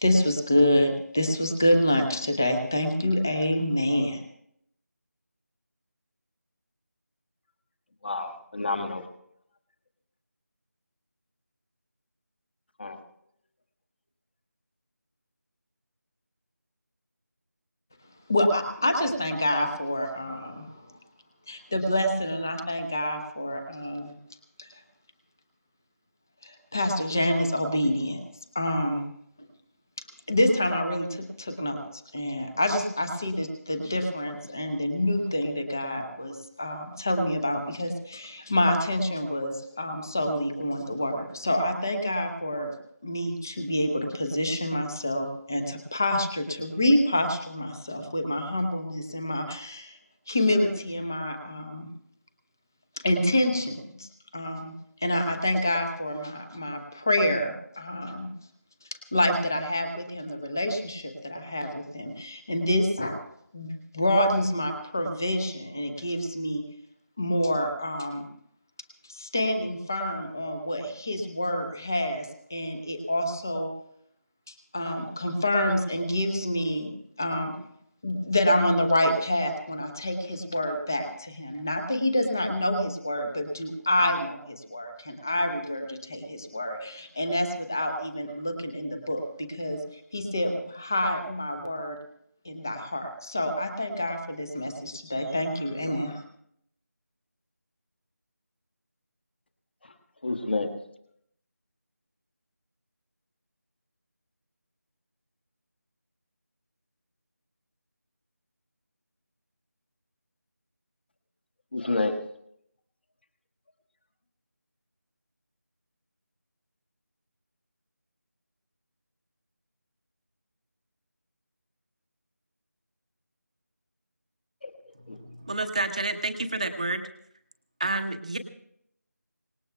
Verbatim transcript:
This was good. This was good lunch today. Thank you. Amen. Wow, phenomenal. Wow. Well, I just thank God for um, the blessing, and I thank God for um, Pastor James' obedience. Um, this time I really took, took notes, and I just I see the, the difference and the new thing that God was um, telling me about, because my attention was um, solely on the Word. So I thank God for me to be able to position myself and to posture, to reposture myself with my humbleness and my humility and my um, intentions. Um, and I, I thank God for my, my prayer um, life that I have with Him, the relationship that I have with Him. And this broadens my provision, and it gives me more um, standing firm on what His Word has. And it also um, confirms and gives me um, that I'm on the right path when I take His Word back to Him. Not that He does not know His Word, but do I know His Word? Can I regurgitate His Word? And that's without even looking in the book, because He said, hide my Word in thy heart. So I thank God for this message today. Thank you. Amen. Who's next? Who's next? Well, of God, Janet, thank you for that word. Um, yeah.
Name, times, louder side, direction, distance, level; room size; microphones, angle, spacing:
voice 1, 0.0-4.2 18.3-21.0 21.5-24.1 24.6-24.7 26.4-28.2 28.5-29.0 30.3-42.7 43.0-50.0 50.3-51.9 53.0-54.7 55.0-58.3 59.1-63.2 63.5-66.6 67.2-68.3 69.1-73.7 74.5-76.9 77.2-77.5 78.0-92.0 92.4-96.2, left 1 dB, 10° left, 0.7 m, -27 dB
voice 2, 8.0-9.0 12.8-13.0 100.2-100.7 111.7-112.2 124.6-124.7 125.1-125.2, left 3 dB, 35° left, 1.6 m, -29 dB
voice 3, 125.0-127.0 127.8-128.4, right 2 dB, 25° right, 0.9 m, -29 dB
26.0 x 19.0 x 2.3 m
figure-of-eight pair, 180°, 9 cm